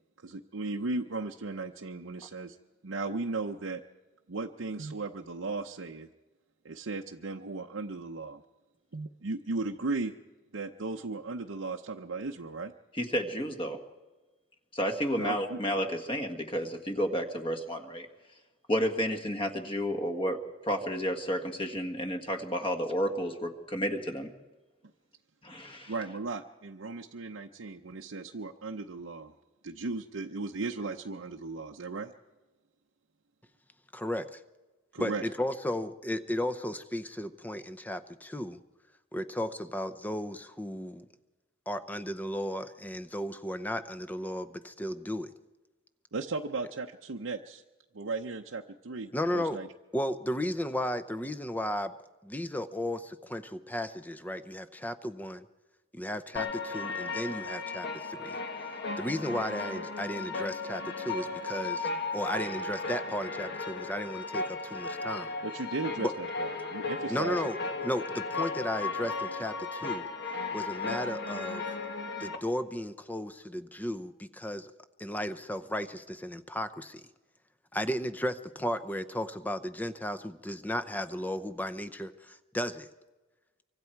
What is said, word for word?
Because when you read Romans three and nineteen, when it says, now we know that what things soever the law saith, it saith to them who are under the law. You you would agree that those who are under the law is talking about Israel, right? He said Jews, though. So I see what Mal Malak is saying, because if you go back to verse one, right? What advantage then hath the Jew, or what profit is there of circumcision? And it talks about how the oracles were committed to them. Right, Malak, in Romans three and nineteen, when it says who are under the law, the Jews, the, it was the Israelites who were under the law. Is that right? Correct. Correct. But it also it, it also speaks to the point in chapter two where it talks about those who are under the law and those who are not under the law but still do it. Let's talk about chapter two next. But right here in chapter three. No, no, no. Like, well, the reason why the reason why these are all sequential passages, right? You have chapter one, you have chapter two, and then you have chapter three. The reason why I, I didn't address chapter two is because, or I didn't address that part of chapter two because I didn't want to take up too much time. But you did address but, that part. No, no, no. No, the point that I addressed in chapter two was a matter of the door being closed to the Jew because in light of self-righteousness and hypocrisy. I didn't address the part where it talks about the Gentiles who does not have the law, who by nature does it.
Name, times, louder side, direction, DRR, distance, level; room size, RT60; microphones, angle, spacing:
voice 1, 0.2-2.6 2.8-3.8 4.3-6.1 6.6-8.4 8.9-10.1 10.5-12.7 15.2-15.6 25.9-29.3 29.6-32.1 34.9-35.2 46.1-47.6 47.9-49.7 65.4-67.4, right 3 dB, 80° right, 1 dB, 0.8 m, -36 dB
voice 2, 13.0-13.8 14.7-18.1 18.7-24.3 25.4-25.9, equal, 25° left, 5 dB, 1.7 m, -31 dB
voice 3, 33.9-34.4 35.0-38.6 39.1-41.1 41.7-45.3 49.1-49.6 49.9-51.9 52.2-55.4 55.9-58.4 59.0-65.3 66.0-66.1 67.1-70.1 70.5-71.6 72.2-74.7 75.0-77.1 77.7-82.9, left 1 dB, 10° left, 11 dB, 0.7 m, -34 dB
sound 1, 56.4-72.4, left 3 dB, 55° left, 1.6 m, -35 dB
25.0 x 24.5 x 4.6 m, 1.2 s
head